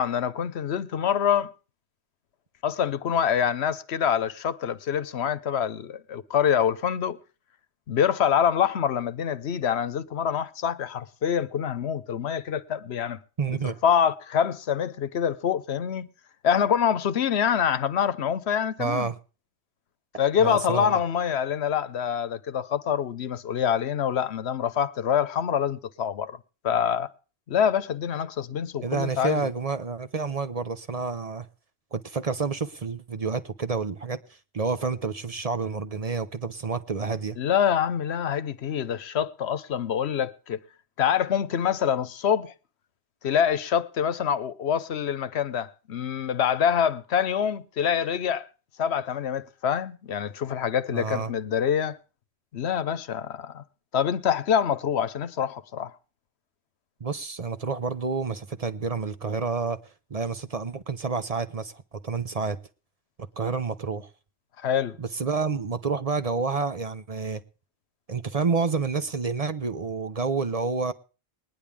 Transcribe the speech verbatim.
ده أنا كنت نزلت مرّة أصلًا بيكونوا يعني ناس كده على الشط لابسين لبس معيّن تبع ال القرية أو الفندق، بيرفع العلم الأحمر لمّا الدنيا تزيد، يعني أنا نزلت مرّة أنا وواحد صاحبي حرفيًا كنا هنموت، المَيّة كده بت يعني بترفعك خمسة متر كده لفوق فاهمني، إحنا كنا مبسوطين يعني إحنا بنعرف نعوم فيعني تمام. آه. فجه آه بقى طلّعنا من صراحة. المَيّة قال لنا لأ ده ده كده خطر ودي مسؤولية علينا، ولأ ما دام رفعت الراية الحمرا لازم تطلعوا برّه، ف لا يا باشا الدنيا هناك suspense إيه وكل ده اللي يعني أنت فيها عايزه. أجواء فيها أمواج برضه، أصل أنا كنت فاكر، أصل أنا باشوف في الفيديوهات وكده والحاجات اللي هو فاهم، أنت بتشوف الشعب المرجانية وكده بس المَيّة بتبقى هادية. لا يا عم لا هادية إيه، ده الشط أصلًا باقول لك أنت عارف ممكن مثلًا الصبح تلاقي الشط مثلًا و واصل للمكان ده، امم بعدها بتاني يوم تلاقي رجع سبعة، تمانية متر فاهم، يعني تشوف الحاجات اللي كانت آه. متدارية لا يا باشا طَب أنت احكِ لي عن مطروح عشان نفسي أروحها بصراحة. بُص، هي مطروح برضه مسافتها كبيرة من القاهرة، لا هي مسافتها ممكن سبع ساعات مثلًا أو تمن ساعات من القاهرة لمطروح، حلو. بس بقى مطروح بقى جوّها يعني أنت فاهم معظم الناس اللي هناك بيبقوا جو اللي هو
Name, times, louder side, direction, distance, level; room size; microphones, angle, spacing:
voice 1, 0.0-1.5 2.6-7.2 7.9-13.2 13.6-16.1 16.4-19.1 20.2-26.4 26.6-27.1 27.5-29.4 37.4-40.6 41.0-42.5 43.2-48.5 48.8-52.0 52.5-53.6 53.9-55.9 64.6-65.0, left 8 dB, 85° left, 1.1 m, -25 dB
voice 2, 13.4-13.8 18.8-19.2 20.4-21.0 28.8-31.5 31.9-34.2 34.5-37.4 50.9-51.3 57.0-59.8 60.1-62.6 63.2-64.1 65.0-67.4 68.1-70.9, right 4 dB, 40° right, 0.7 m, -29 dB
20.5 x 10.0 x 3.4 m
omnidirectional pair, 1.1 m